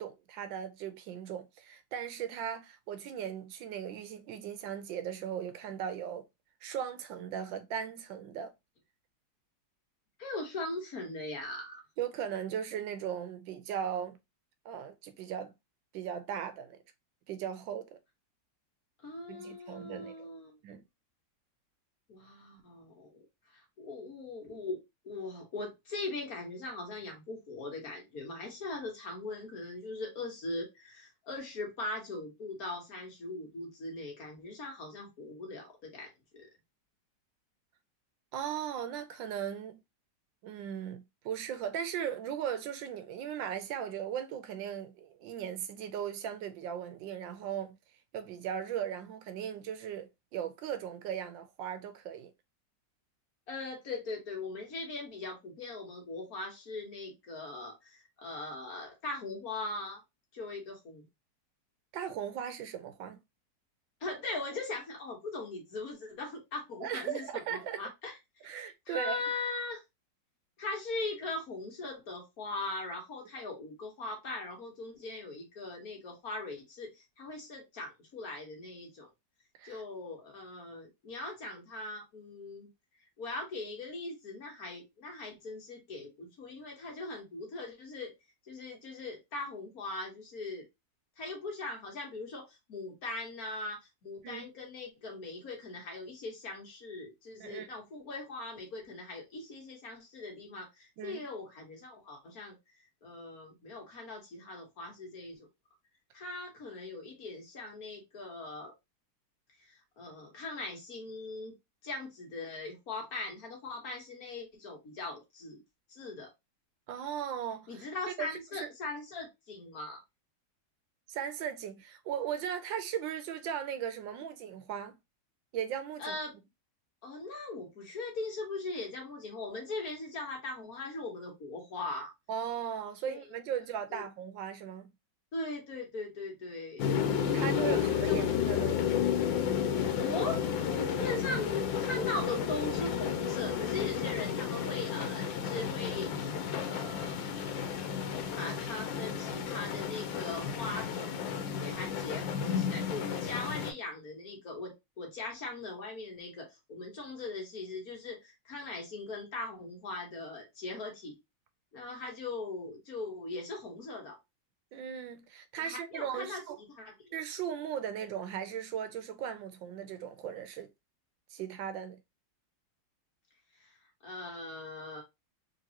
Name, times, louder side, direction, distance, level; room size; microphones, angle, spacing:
voice 1, 0.0-6.3 6.6-8.5 12.0-14.2 14.6-15.5 15.9-16.8 17.3-17.9 19.3-20.3 20.6-20.8 38.3-39.8 40.4-47.7 48.1-52.3 61.9-63.2 66.8-67.8 68.4-69.2 79.6-79.8 94.2-94.5 97.4-97.7 101.0-101.2 116.9-117.9 118.2-118.7 121.1-124.9 125.5-126.2 132.3-134.9 137.3-138.9 164.7-166.6 167.1-170.7 171.3-172.0, right 9 dB, 85° right, 1.4 m, -37 dB
voice 2, 10.2-11.8 19.0-20.5 22.1-23.2 23.8-24.8 25.1-36.5 53.5-60.0 60.3-61.1 64.0-68.2 68.5-69.8 70.6-79.1 79.6-82.7 83.2-88.1 88.5-90.7 91.2-102.6 103.0-105.5 106.1-108.7 109.6-111.5 111.8-115.6 115.9-116.3 117.7-120.0 126.0-126.3 127.0-132.1 133.1-133.2 133.9-134.0 135.3-137.0 137.3-138.3 139.7-140.4 140.7-147.2 148.4-151.2 151.6-161.2 161.7-164.2 165.6-166.4 166.7-167.1 173.6-173.7 174.0-175.0, left 2 dB, 55° left, 1.8 m, -40 dB
sound 1, 136.8-153.7, left 8 dB, 85° left, 1.4 m, -32 dB
4.0 x 3.2 x 2.8 m
omnidirectional pair, 2.0 m